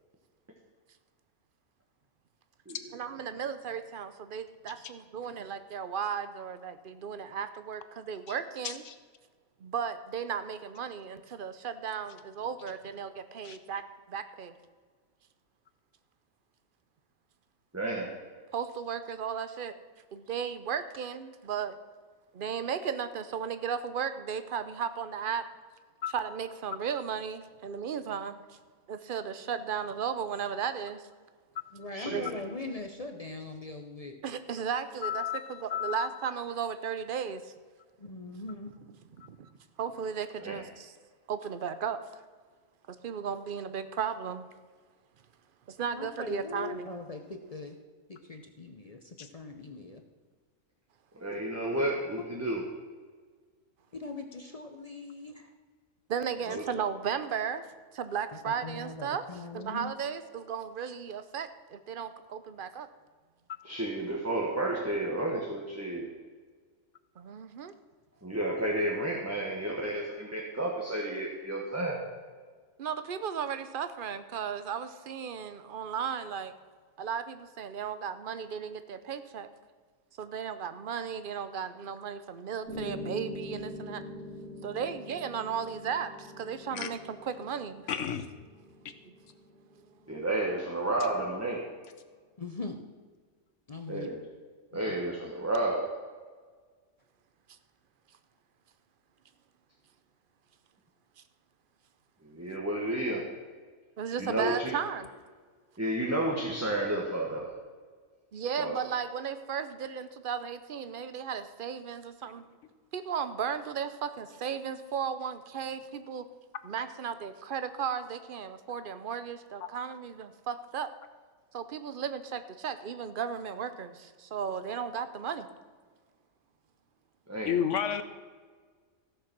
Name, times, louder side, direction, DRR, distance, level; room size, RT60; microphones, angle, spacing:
voice 1, 2.9-8.8 9.6-13.8 14.1-14.5 18.5-19.7 20.1-21.8 22.3-25.4 26.1-28.6 28.9-31.0 32.1-32.3 34.2-37.5 38.3-38.4 38.8-39.5 39.8-41.0 41.3-42.0 42.9-44.5 45.7-46.9 56.1-57.7 57.9-62.9 67.2-67.7 72.8-76.5 77.0-79.5 80.2-84.0 84.6-87.8 89.0-89.1 104.0-105.1 108.3-112.4 112.9-116.2 116.6-120.9 121.5-125.5, right 7 dB, 50° right, 11 dB, 0.7 m, -35 dB
voice 2, 8.6-8.9 13.4-13.6 26.0-26.1 35.0-35.4 35.7-36.1 49.2-49.3 86.7-86.9 87.9-88.3 119.6-119.7 127.4-128.0, left 9 dB, 65° left, 10 dB, 1.0 m, -31 dB
voice 3, 17.7-18.1 31.9-32.4 40.4-40.5 51.2-52.6 56.5-56.6 63.6-66.1 68.2-72.0 90.1-91.6 93.9-94.2 94.7-95.8 102.3-103.2 104.2-104.7 105.8-107.5 108.6-108.8 127.3-127.5, right 1 dB, 10° right, -1 dB, 1.2 m, -31 dB
voice 4, 31.7-34.1 38.0-38.7 45.9-47.8 48.1-49.0 49.3-50.0 53.9-55.5 58.6-59.9 92.4-92.8 93.7-94.1 94.7-94.9, left 3 dB, 35° left, 5 dB, 0.7 m, -41 dB
Piano, 82.7-90.7, left 1 dB, 65° right, 4.9 m, -44 dB
15.0 x 6.7 x 6.0 m, 1.6 s
omnidirectional pair, 1.4 m